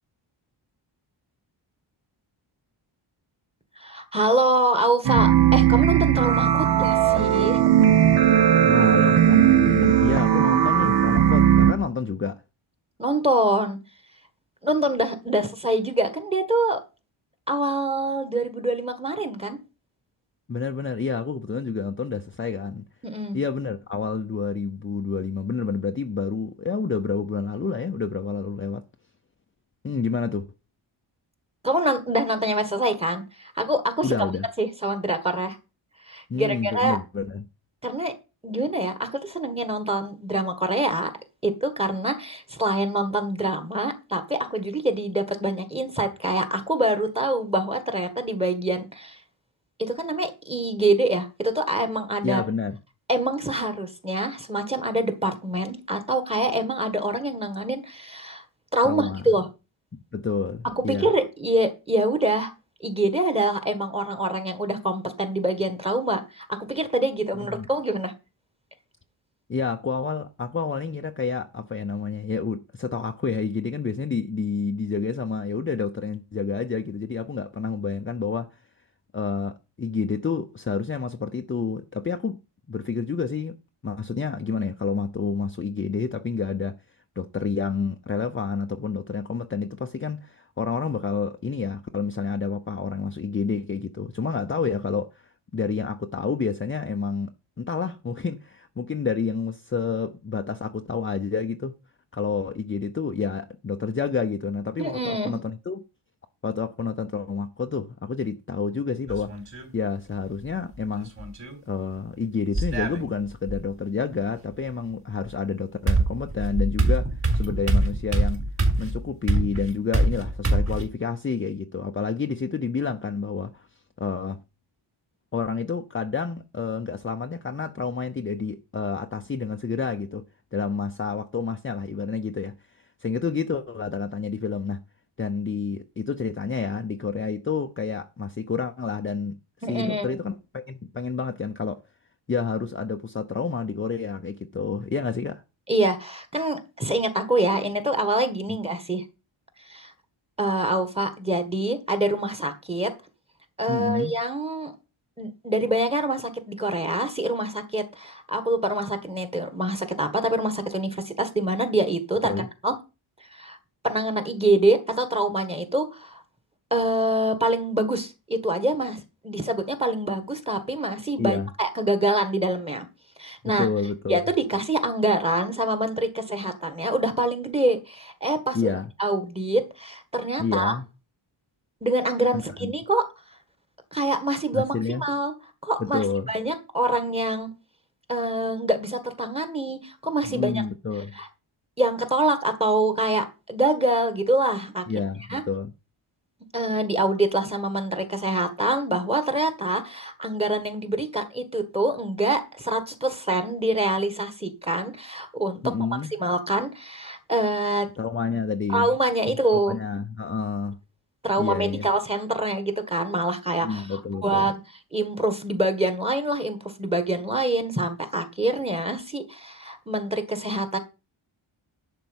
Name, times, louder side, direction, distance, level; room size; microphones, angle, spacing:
voice 1, 3.8-7.6 13.0-13.8 14.6-16.8 17.5-19.6 23.0-23.4 31.6-34.1 34.6-35.6 36.1-37.0 37.8-38.1 38.4-41.1 41.4-49.2 49.8-52.4 53.1-58.4 58.7-59.5 60.8-62.5 62.8-68.1 104.8-105.4 139.6-140.2 145.7-149.0 149.7-149.9 150.4-152.9 153.6-154.7 155.2-162.3 162.6-162.7 163.2-163.6 163.8-166.2 166.7-172.9 173.2-173.7 174.1-178.7 179.0-180.7 181.8-183.0 183.9-184.7 185.0-185.3 185.6-187.5 188.1-190.5 191.1-191.3 191.8-194.8 195.3-195.4 196.5-205.6 206.2-207.9 208.7-209.7 211.2-214.6 214.9-220.8, right 1 dB, 10° right, 1.6 m, -25 dB
sound 1, 5.0-11.7, right 10 dB, 50° right, 0.8 m, -17 dB
voice 2, 8.7-12.4 20.5-22.8 23.3-28.8 29.8-30.5 34.0-34.5 36.3-37.5 52.2-52.8 58.8-59.2 59.9-61.1 67.5-67.7 69.5-78.5 79.1-82.4 82.7-83.6 83.8-86.7 87.2-95.2 95.5-97.3 97.6-101.7 102.1-105.8 106.4-109.3 109.7-111.1 111.7-117.1 117.3-118.4 118.8-123.7 124.0-124.4 125.3-130.2 130.5-132.5 133.0-134.8 135.2-139.4 139.7-141.8 142.3-145.4 148.5-148.6 153.7-154.1 162.2-162.5 171.2-171.5 173.4-174.3 178.5-178.9 180.4-180.8 182.3-182.7 184.5-185.0 185.8-186.3 190.2-191.1 194.9-195.7 205.6-206.1 208.0-208.9 209.3-210.8 211.4-211.8 213.6-214.5, left 5 dB, 25° left, 0.6 m, -29 dB
sound 2, 109.1-109.7 111.0-111.6 112.5-113.6 115.3-115.4 115.9-120.9, right 2 dB, 30° right, 4.1 m, -24 dB
11.5 x 4.6 x 8.0 m
wide cardioid pair, 160°, 49 cm